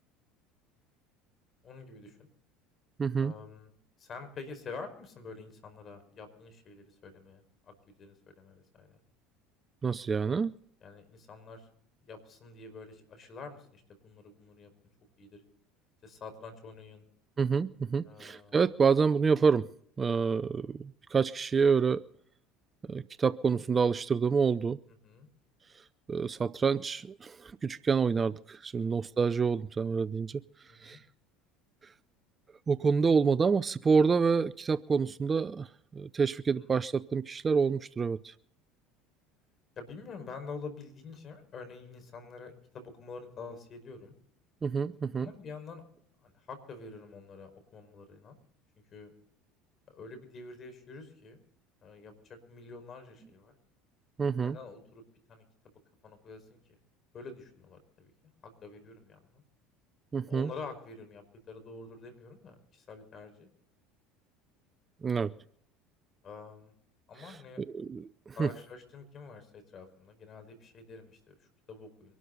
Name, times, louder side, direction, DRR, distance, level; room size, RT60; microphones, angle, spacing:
voice 1, 1.6-2.2 3.2-3.7 4.0-7.7 8.0-9.0 10.8-11.7 12.0-14.7 15.2-15.4 16.0-17.0 18.0-18.6 25.0-25.3 28.8-29.1 30.7-31.0 36.5-36.7 39.8-44.1 45.1-45.8 46.2-48.4 48.9-49.1 49.9-51.4 51.8-53.5 54.4-55.0 55.3-55.4 56.0-56.8 57.1-58.1 58.4-59.4 60.3-63.5 66.2-66.7 67.1-67.6 68.4-72.2, left 4 dB, 40° left, 8 dB, 5.1 m, -47 dB
voice 2, 3.0-3.3 9.8-10.5 17.4-19.7 20.0-22.0 22.9-24.8 26.1-30.4 30.8-31.0 32.7-35.7 35.9-38.3 44.6-45.3 54.2-54.6 60.1-60.5 65.0-65.3 67.7-68.5, right 5 dB, 30° right, 19 dB, 0.5 m, -27 dB
24.5 x 12.5 x 4.0 m, 0.65 s
hypercardioid pair, 80°, 0 cm